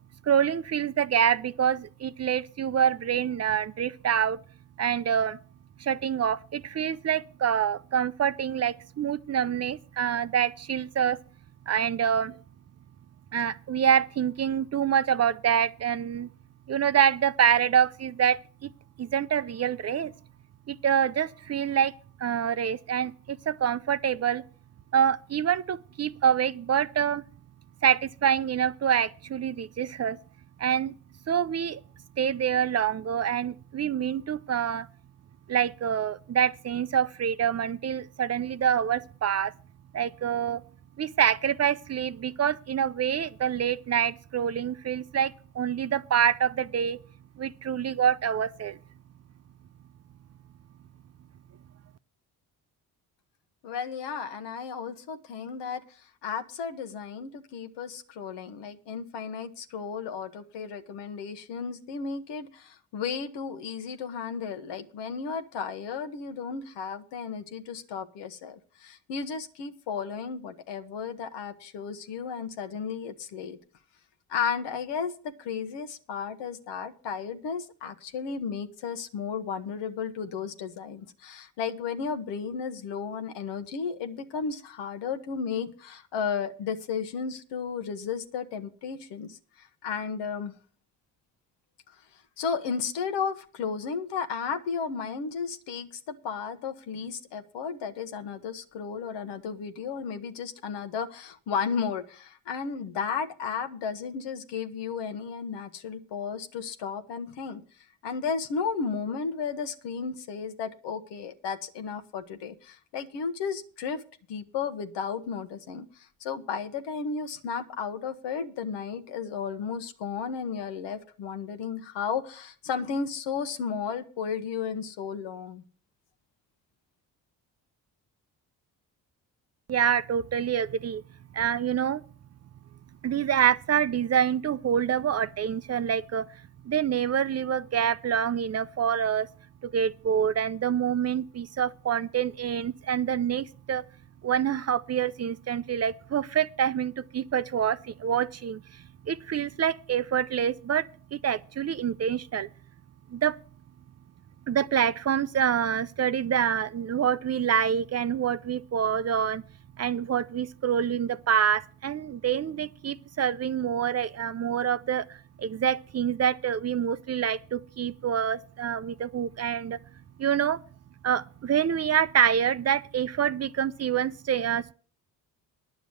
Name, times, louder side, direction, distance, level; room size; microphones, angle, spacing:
voice 1, 0.2-4.4 4.8-5.4 5.8-11.2 11.7-12.4 13.3-16.3 16.7-18.7 19.0-20.1 20.7-21.9 22.2-24.4 24.9-27.2 27.8-30.2 30.6-30.9 31.3-31.8 32.2-34.9 35.5-39.5 39.9-40.6 41.0-47.0 47.4-48.8 129.7-131.0 131.3-132.0 133.0-136.3 136.6-139.3 139.6-143.8 144.2-148.6 149.0-152.5 153.1-153.4 154.5-159.4 159.8-169.8 170.2-170.6 171.0-174.7, right 8 dB, 40° right, 0.5 m, -26 dB
voice 2, 53.6-73.6 74.3-90.5 91.9-92.0 92.4-107.6 108.0-114.0 114.3-125.6, left 6 dB, 80° left, 1.3 m, -34 dB
10.0 x 6.9 x 7.8 m
supercardioid pair, 65°, 42 cm